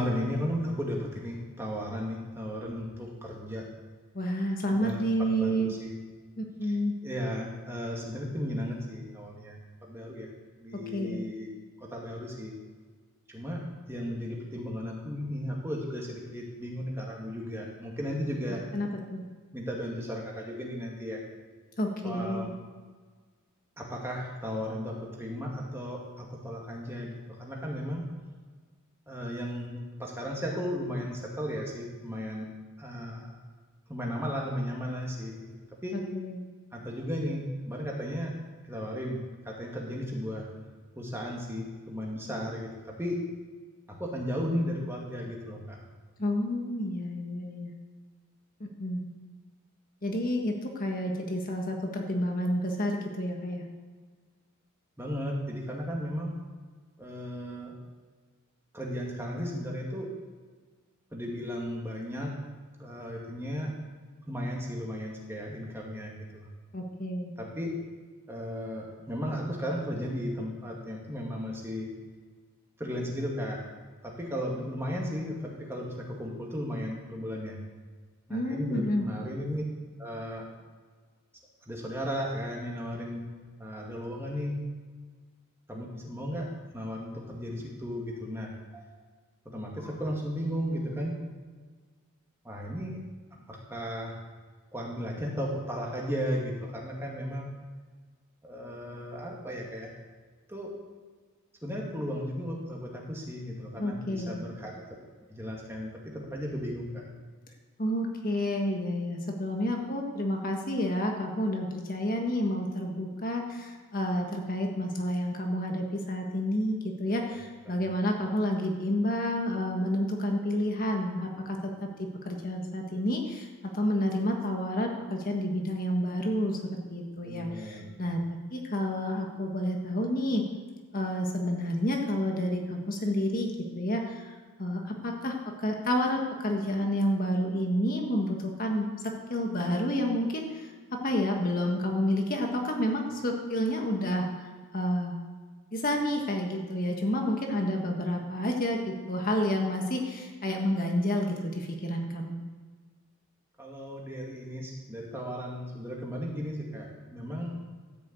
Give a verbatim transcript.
Kemarin ini memang aku dapat ini tawaran nih, tawaran untuk kerja Wah, selamat buat tempat baru nih. sih. Mhm. Iya, eee, sebenarnya itu menyenangkan sih awalnya, tempat baru ya, di Oke. kota baru sih. Cuma yang menjadi pertimbangan aku ini, aku juga sedikit bingung nih ke arahmu juga. Mungkin nanti juga Kenapa tuh? minta bantu saran Kakak juga nih nanti ya, Oke. soal apakah tawaran itu aku terima atau aku tolak aja gitu. Karena kan memang, eee, yang pas sekarang sih aku lumayan settle ya sih, lumayan, eee, lumayan aman lah, lumayan nyaman lah sih gitu. Tapi Oke. atau juga nih, kemarin katanya ditawarin, katanya kerja di sebuah perusahaan sih, lumayan besar gitu, tapi aku akan jauh nih dari keluarga gitu loh, Kak. Oh, iya iya iya. Mhm. Jadi itu kayak jadi salah satu pertimbangan besar gitu ya, Kak, ya? Banget, jadi karena kan memang, eee, kerjaan sekarang sih sebenarnya itu kalau dibilang banyak, eee, itunya lumayan sih lumayan sih kayak income-nya gitu. Oke. Tapi, eee, memang aku sekarang kerja di tempat yang itu memang masih freelance gitu, Kak. Tapi kalau lumayan sih, tapi kalau misalnya kekumpul tuh lumayan per bulannya. Nah, ini Mmm, baru mhm. kemarin ini, eee, ada saudara kan yang nawarin, eee, "Ada lowongan nih, kamu bisa mau nggak nawarin untuk kerja di situ?" Gitu. Nah, otomatis aku langsung bingung gitu kan. Wah, ini apakah aku ambil aja atau aku tolak aja gitu, karena kan memang, eee, apa ya, kayak itu sebenarnya peluang juga buat buat aku sih gitu loh, karena Oke. bisa berkarakter, dijelaskan, tapi tetep aja aku bingung, Kak. Oke, iya iya. Sebelumnya aku terima kasih ya, kamu udah percaya nih mau terbuka, eee, terkait masalah yang kamu hadapi saat ini gitu ya. Bagaimana kamu lagi bimbang, eee, menentukan pilihan, apakah tetap di pekerjaan saat ini atau menerima tawaran pekerjaan di bidang yang baru, seperti itu ya. Bener. Nah, tapi kalau aku boleh tahu nih, eee, sebenarnya kalau dari kamu sendiri gitu ya, eee, apakah peke tawaran pekerjaan yang baru ini membutuhkan skill baru yang mungkin, apa ya, belum kamu miliki ataukah memang skill-nya udah, eee, bisa nih kayak gitu ya, cuma mungkin ada beberapa aja gitu hal yang masih kayak mengganjal gitu di pikiran kamu? Kalau dari ini sih, dari tawaran sebenarnya kemarin gini sih, Kak, memang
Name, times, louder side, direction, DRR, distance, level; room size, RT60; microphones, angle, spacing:
voice 1, 0.0-3.7 4.6-6.0 6.6-6.8 7.0-10.3 10.6-11.5 11.8-12.5 13.3-13.6 13.9-18.6 19.5-21.2 22.0-22.5 23.8-28.1 29.1-32.5 32.8-33.3 33.9-35.4 35.8-36.0 36.7-38.3 38.7-40.5 40.9-43.2 43.9-45.8 55.0-56.3 57.0-57.7 58.7-60.1 61.1-62.3 62.8-63.7 64.3-66.5 67.4-67.7 68.3-71.9 72.8-73.6 74.0-77.6 78.3-79.6 80.0-80.5 81.7-83.2 83.6-84.6 85.7-86.5 86.7-88.9 89.5-91.2 92.4-93.0 93.5-94.2 94.7-97.5 98.4-99.9 100.5-100.7 101.6-104.7 105.3-107.0 117.1-117.4 117.7-117.8 127.2-127.9 153.6-157.5, equal, 10° right, -2 dB, 2.3 m, -35 dB
voice 2, 4.1-5.7 6.4-6.9 10.7-11.2 18.7-19.2 21.8-22.5 36.1-36.4 46.2-47.7 48.6-49.0 50.0-53.6 66.7-67.3 78.3-79.1 103.8-104.4 107.8-130.4 130.9-133.5 133.8-134.3 134.6-144.3 144.7-145.1 145.7-152.4, left 1 dB, 40° left, 2 dB, 1.6 m, -30 dB
14.0 x 7.1 x 8.4 m, 1.5 s
head